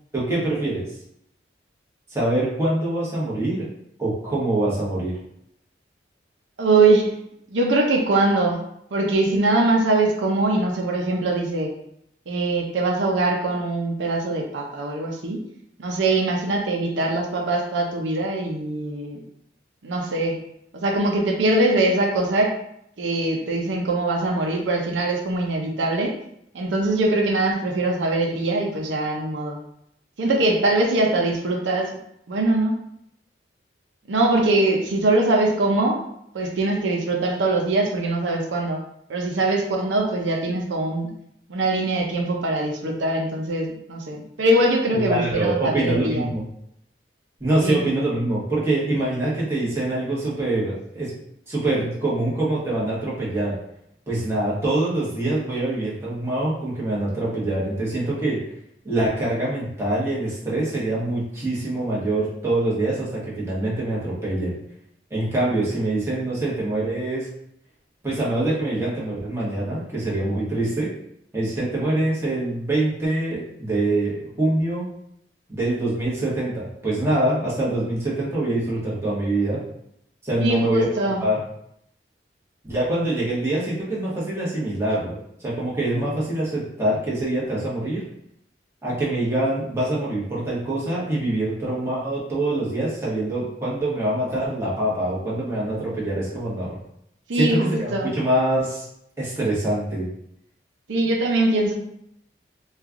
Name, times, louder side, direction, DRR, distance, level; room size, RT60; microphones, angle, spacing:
voice 1, 0.1-0.8 2.1-3.6 4.0-5.1 44.9-46.4 47.4-51.1 51.5-53.5 54.1-58.4 58.8-64.6 65.1-67.3 68.0-70.9 71.3-74.8 75.6-79.6 80.2-80.8 81.2-81.4 82.6-85.1 85.4-88.0 88.8-96.8 97.3-98.9 99.2-100.1, right 1 dB, 15° right, -7 dB, 1.1 m, -24 dB
voice 2, 6.6-7.1 7.5-8.6 8.9-11.7 12.3-15.4 15.8-19.2 19.8-20.4 20.7-22.5 23.0-26.1 26.5-29.6 30.2-31.9 32.3-32.8 34.1-36.0 36.3-38.8 39.1-41.1 41.5-46.3 47.6-47.9 80.4-81.2 97.3-98.1 100.9-101.7, right 2 dB, 85° right, 1 dB, 0.6 m, -22 dB
3.1 x 2.3 x 3.6 m, 0.74 s
head